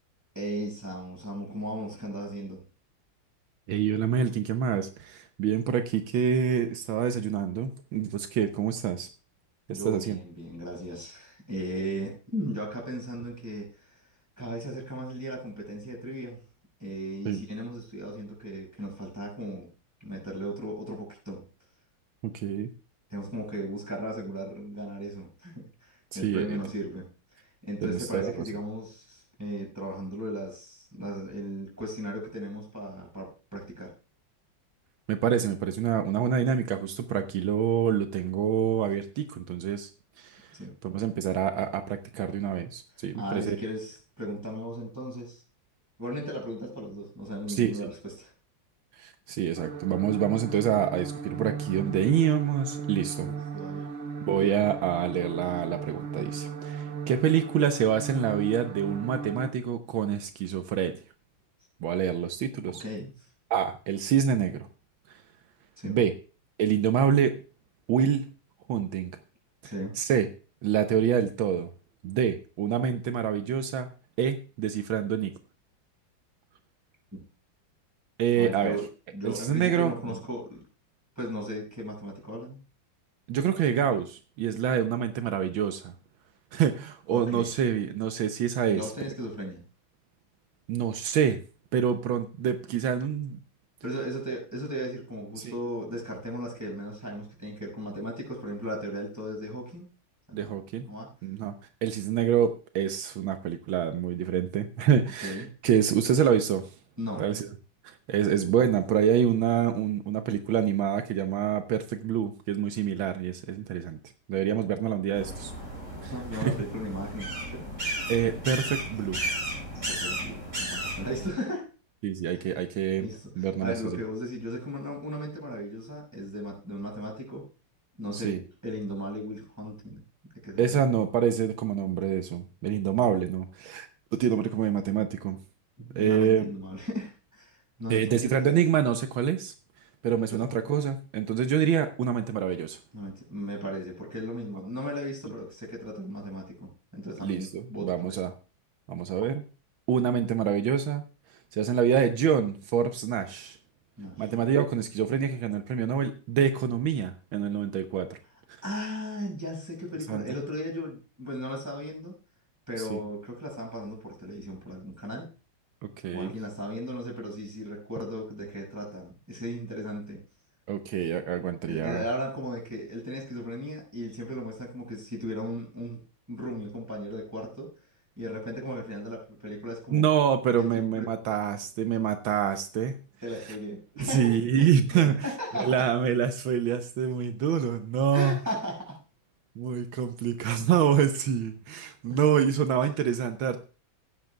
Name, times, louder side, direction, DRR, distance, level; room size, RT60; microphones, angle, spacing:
voice 1, 0.3-2.6 9.7-13.9 14.4-16.4 16.8-19.7 20.0-21.5 23.1-27.1 27.4-33.9 40.5-40.7 43.2-45.4 46.0-48.3 53.2-53.9 62.8-63.1 65.8-66.0 69.6-69.9 77.1-77.2 78.3-80.7 81.2-82.6 87.1-87.5 88.7-89.6 93.8-99.9 100.3-100.5 100.9-101.1 105.2-105.5 107.0-107.3 116.1-117.6 119.9-121.7 123.0-127.4 128.0-130.0 130.4-130.8 135.8-138.4 140.3-140.5 142.9-148.2 154.0-154.3 158.6-162.2 162.7-165.3 166.1-170.2 171.6-176.0 176.3-177.7 178.2-180.1 180.6-180.7 180.9-181.1 183.2-185.8 188.1-189.0, equal, 10° right, -1 dB, 6.0 m, -36 dB
voice 2, 3.7-9.1 9.7-10.2 17.2-17.4 22.2-22.7 26.1-26.6 27.8-28.4 35.1-39.9 40.2-40.4 40.8-43.6 47.5-47.8 49.0-53.3 54.3-61.0 61.8-62.8 63.5-64.7 65.8-66.1 66.6-67.4 67.9-68.3 68.7-69.1 70.0-70.3 70.6-71.7 72.0-73.9 74.2-75.3 78.2-78.8 79.2-79.9 83.3-85.9 86.5-88.8 90.7-91.4 91.7-93.4 95.4-95.5 100.3-100.9 101.2-101.5 101.8-106.7 107.2-107.5 107.8-114.0 114.3-115.5 116.0-116.6 118.1-119.2 122.0-123.1 123.4-124.0 128.1-128.4 130.6-133.9 134.2-135.4 136.0-136.4 137.9-139.5 140.0-142.8 147.2-148.3 148.9-149.5 149.9-151.1 151.5-153.6 154.2-158.2 160.1-160.3 162.8-163.0 165.8-166.3 170.7-172.0 179.9-183.0 184.0-185.2 185.5-188.4 189.6-193.6, right 8 dB, 85° right, 8 dB, 1.6 m, -26 dB
sound 1, 49.6-59.5, right 6 dB, 60° right, 0.9 m, -37 dB
Cooper's Hawk, 115.1-121.3, right 1 dB, 35° right, 7.4 m, -34 dB
15.5 x 11.5 x 2.3 m, 0.34 s
omnidirectional pair, 2.2 m